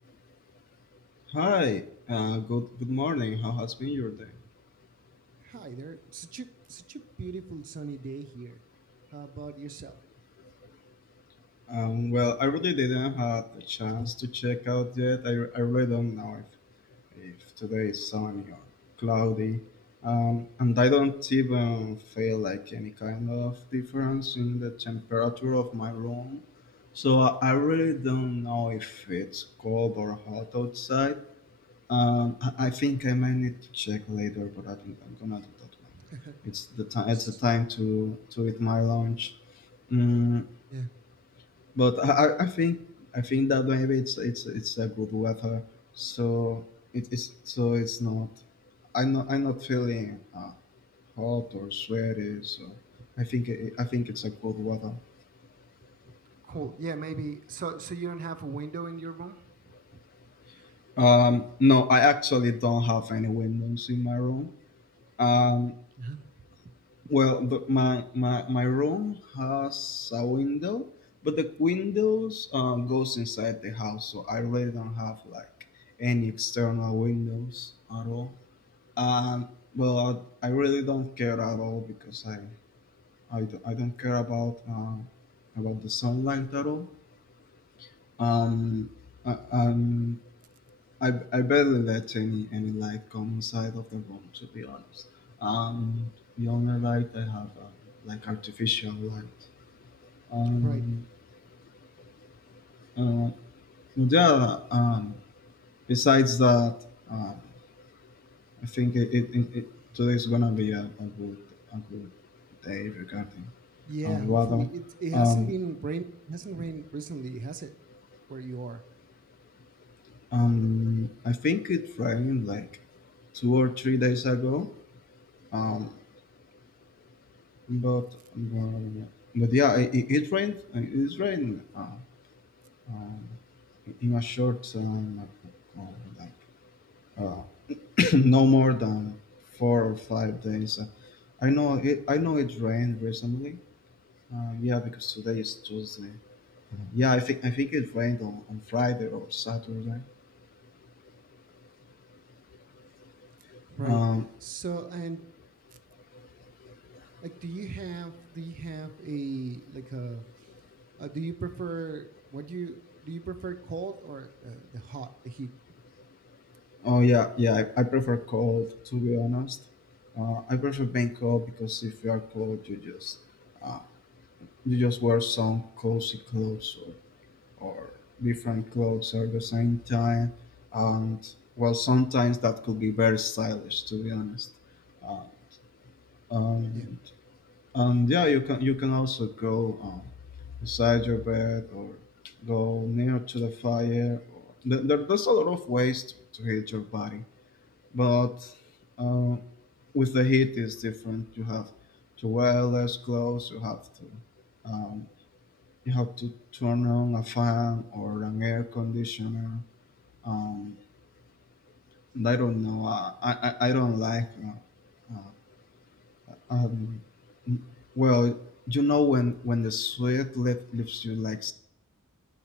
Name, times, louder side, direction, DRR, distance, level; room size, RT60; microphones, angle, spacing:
voice 1, 1.3-1.8 2.1-4.3 11.7-16.4 17.2-17.3 17.6-18.6 19.0-19.6 20.0-26.4 27.0-31.1 31.9-35.4 36.4-39.3 39.9-40.5 41.8-42.8 43.1-45.6 46.0-46.6 46.9-48.3 48.9-50.5 51.2-52.7 53.2-55.0 61.0-64.5 65.2-65.7 67.1-70.8 71.2-75.4 76.0-78.3 79.0-79.4 79.7-82.5 83.3-85.0 85.6-86.8 88.2-88.9 89.2-90.2 91.0-94.8 95.4-96.1 96.4-97.7 98.0-99.3 100.3-101.0 103.0-103.3 104.0-105.2 105.9-106.7 107.1-107.4 108.6-109.6 109.9-111.4 111.7-112.1 112.6-113.4 114.0-114.7 115.1-115.5 120.3-122.7 123.3-124.7 125.5-126.0 127.7-128.0 128.3-129.1 129.3-132.0 132.9-133.3 134.0-135.3 135.7-136.3 137.2-137.4 137.7-139.1 139.6-140.9 141.4-143.6 144.3-146.1 146.7-150.0 153.8-154.3 156.6-156.7 166.8-168.7 168.9-169.6 170.1-173.2 173.6-173.8 174.6-176.9 177.6-177.9 178.2-180.3 180.7-184.5 185.0-185.3 186.3-187.0 187.7-190.0 190.6-192.0 192.4-196.0 196.4-197.2 197.9-198.3 199.0-199.4 199.9-201.6 202.2-204.1 204.6-205.0 205.9-206.3 206.6-209.6 210.2-210.7 212.1-214.6 215.1-215.3 216.5-217.0 217.5-217.6 218.0-218.3 218.7-221.5, left 3 dB, 40° left, 12 dB, 0.3 m, -27 dB
voice 2, 5.4-8.6 9.1-9.9 36.1-36.3 37.1-37.3 40.7-40.9 56.4-59.4 66.0-66.2 100.6-100.8 113.9-117.7 118.3-118.8 125.7-125.8 153.7-154.0 154.4-155.2 157.2-160.2 161.0-162.8 163.0-165.5 186.7-186.9, right 4 dB, 40° right, 10 dB, 0.4 m, -36 dB
10.5 x 3.8 x 2.9 m, 0.68 s
head